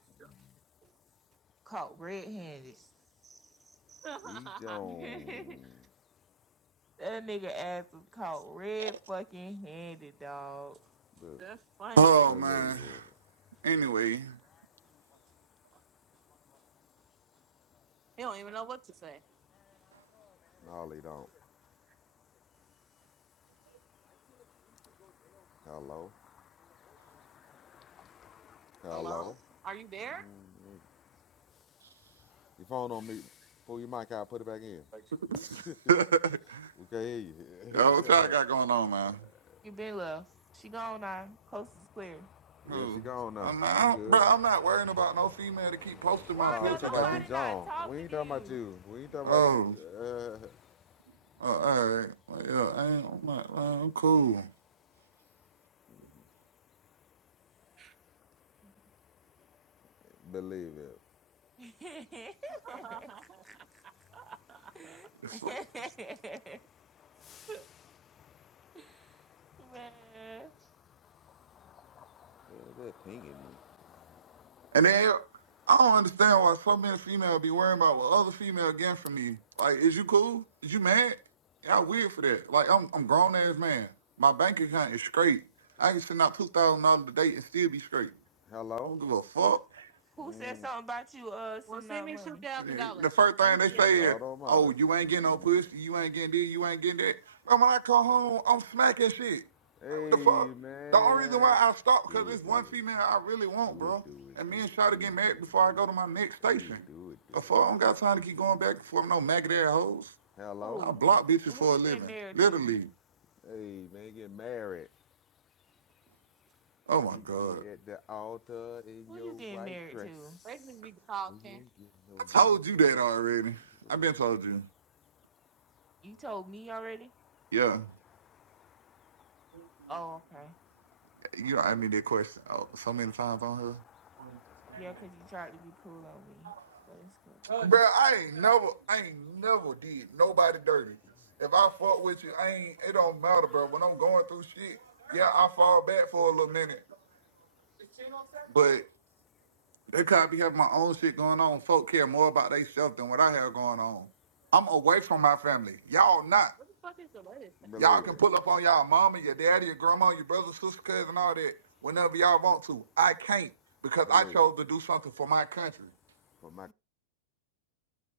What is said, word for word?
Caught red-handed. That nigga ass was caught red fucking handed, dog. That's funny. Oh man. Anyway. He don't even know what to say. No, they don't. Hello. Hello. Hello. Are you there? Mm-hmm. Your phone on me. Pull your mic out. Put it back in. We can't hear you. Yo, what y'all got going on, man? You been left. She gone now. Coast is clear. Yeah, she gone now. I'm not, bro, I'm not worrying about no female to keep posting my picture. We ain't talking about you, John. We ain't talking about you. We ain't talking about oh. you. Uh, oh, all right. Well, yeah, I ain't, I'm, not, I'm cool. Believe it. Man. They're pinging me. And then I don't understand why so many females be worrying about what other female getting from me. Like, is you cool? Is you mad? Y'all weird for that. Like, I'm I'm grown ass man. My bank account is straight. I can send out two thousand dollars a day and still be straight. Hello. I don't give a fuck. Who said something about you? Uh, well, send me two thousand dollars. The first thing they say is, "Oh, you ain't getting no pussy. You ain't getting this. You ain't getting that." But when I come home, I'm smacking shit. Hey, the fuck? Man. The only reason why I stop because there's one female I really want, bro. And me and Shawty get married before I go to my next station. The fuck? I don't got time to keep going back and forth no maggot ass hoes. Hello. I block bitches for a living, literally. Hey, man, get married. Oh my God! At the altar in Who your you getting married dress. to? I told you that already. I've been told you. You told me already? Yeah. Oh, okay. You know, I mean that question oh, so many times on her. Yeah, cause you tried to be cool on me. But it's cool. Bro, I ain't never, I ain't never did nobody dirty. If I fuck with you, I ain't. It don't matter, bro. When I'm going through shit, yeah, I fall back for a little minute. But they can't be having my own shit going on. Folk care more about themselves than what I have going on. I'm away from my family. Y'all not. What the fuck is the latest? Y'all can pull up on y'all mama, your daddy, your grandma, your brother, sister, cousin, all that whenever y'all want to. I can't because I chose to do something for my country. For my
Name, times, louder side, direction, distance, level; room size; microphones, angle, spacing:
voice 1, 0.2-0.5 4.2-5.7 11.2-11.4 12.3-13.0 19.7-19.8 20.1-21.3 24.1-24.5 24.7-29.3 30.2-31.1 32.2-34.8 35.7-35.8 36.8-38.4 39.4-39.8 42.5-44.2 44.8-50.9 55.9-56.2 60.2-61.0 67.0-67.7 68.1-69.8 70.9-74.8 88.5-88.9 90.2-90.7 93.8-94.7 95.0-95.6 99.8-101.6 102.1-102.8 103.7-105.1 106.4-107.5 110.4-110.8 113.4-114.9 117.1-120.1 120.4-120.5 121.3-122.4 123.9-124.2 127.5-127.6 128.2-129.9 130.8-131.2 132.8-135.3 135.9-136.9 157.6-158.2 164.1-164.4 166.4-166.7, left 8 dB, 25° left, 0.5 m, -44 dB
voice 2, 1.7-2.9 3.3-3.4 4.8-5.7 7.0-10.8 28.9-29.1 34.9-35.0 35.3-35.6 39.6-40.3 40.5-42.3 46.3-48.6 58.6-58.7 61.6-63.1 63.4-63.8 64.7-66.6 68.7-69.2 69.6-70.5 89.4-89.6 90.2-92.4 110.6-111.0 111.5-112.8 119.1-120.4 126.0-127.1 129.9-130.5 134.8-136.5 136.9-137.4 166.7-166.8, right 2 dB, 10° right, 1.1 m, -42 dB
voice 3, 3.9-4.8 11.4-12.1 18.2-19.2 28.9-29.3 29.6-30.3 57.8-57.9 62.6-65.0 65.5-65.6 67.5-67.7 91.7-93.8 120.4-121.6 156.8-157.5, right 7 dB, 25° right, 0.7 m, -43 dB
voice 4, 12.0-13.0 13.6-14.4 35.3-35.4 35.9-36.7 37.7-39.2 42.7-43.0 43.4-47.2 49.2-49.8 51.4-54.5 65.2-65.4 74.7-75.2 75.7-81.2 81.6-83.9 84.2-85.4 85.8-88.1 88.8-89.6 92.6-94.2 94.5-97.2 97.5-99.4 99.9-100.5 100.9-104.0 104.4-106.9 107.3-110.1 110.8-112.9 116.9-117.6 122.3-123.6 123.9-124.6 127.5-127.9 129.5-129.7 131.3-133.8 134.2-134.4 134.7-134.8 136.4-136.6 137.4-141.0 141.4-144.8 145.0-146.8 148.0-148.9 149.9-154.1 154.5-156.5 157.8-161.5 161.8-163.5 163.8-165.9, right 6 dB, 80° right, 0.7 m, -26 dB
14.0 x 5.1 x 4.5 m
hypercardioid pair, 105°, 0 cm